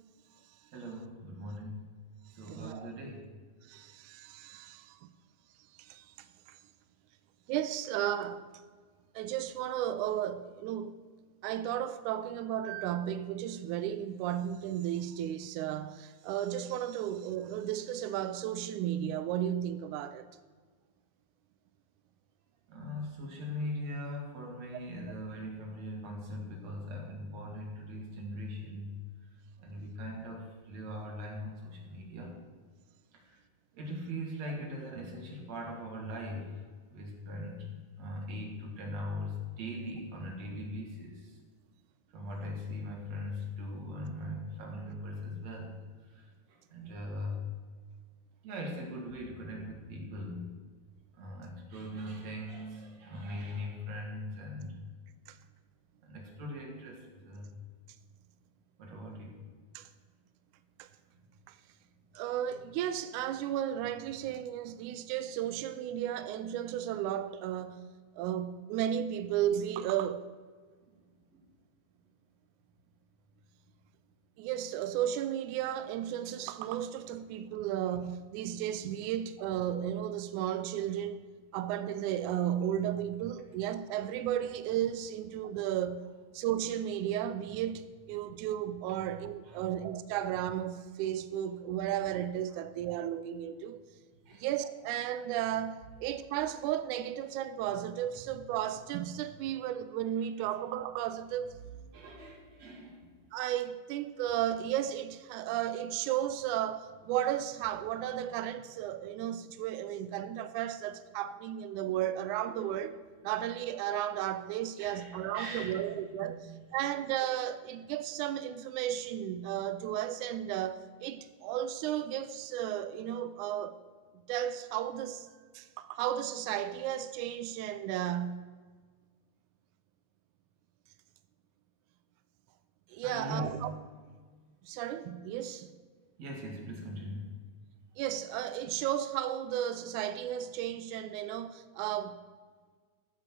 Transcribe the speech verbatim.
Hello, good morning. So, how's your day? Yes, uh, I just want to, uh, you know, I thought of talking about a topic which is very important in these days. Uh, uh, just wanted to uh, you know, discuss about social media. What do you think about it? Uh, social media for me is a very familiar concept because I've been born in today's generation and we kind of live our life on social media. It feels like it is an essential part of our life. We spend uh, eight to ten hours daily on a daily basis, from what I see my friends do and my family members as well. And uh, yeah, it's a good way to connect with people, uh, explore new things, uh, make new friends, and, and explore your interests as well. What about you? Uh, yes, as you were rightly saying, yes, these days social media influences a lot. Uh, uh, many people, we uh, Yes, uh, social media influences most of the people uh, these days, be it uh, you know the small children up until the uh, older people. Yes, everybody is into the social media, be it YouTube or, in, or Instagram or Facebook, wherever it is that they are looking into. Yes, and uh, it has both negatives and positives. So positives that we when when we talk about positives, I think uh, yes, it uh, it shows uh, what is ha- what are the current uh, you know situation. I mean, current affairs that's happening in the world around the world, not only around our place, yes, around the world as well. And uh, it gives some information uh, to us, and uh, it also gives uh, you know uh, tells how this how the society has changed and. Uh, Uh, yeah, uh, yes, sorry. Yes. yes, yes. Please continue. Yes, uh, it shows how the society has changed, and you know, uh,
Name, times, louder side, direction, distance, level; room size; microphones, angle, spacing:
voice 1, 0.7-2.0 2.3-3.3 22.7-29.0 29.6-32.4 33.1-33.4 33.7-36.6 36.9-41.4 42.1-45.8 46.1-47.4 48.4-50.5 51.1-54.8 56.0-57.5 58.8-59.4 71.3-71.4 88.9-89.1 89.5-89.7 94.2-94.5 100.4-100.5 101.9-103.1 112.5-112.7 114.8-116.9 133.0-133.6 136.2-137.3, left 1 dB, 55° right, 3.0 m, -41 dB
voice 2, 2.5-2.9 3.7-5.0 5.8-6.6 7.5-8.4 9.1-10.9 11.4-20.2 55.3-55.4 59.7-59.9 60.8-60.9 62.1-67.8 68.2-70.2 74.4-81.2 81.5-86.0 86.3-93.8 94.4-101.6 103.3-112.9 113.2-123.8 124.3-125.3 125.5-128.5 132.9-133.7 134.6-135.7 138.0-142.2, right 11 dB, 85° right, 1.7 m, -34 dB
15.0 x 6.5 x 6.1 m
omnidirectional pair, 4.1 m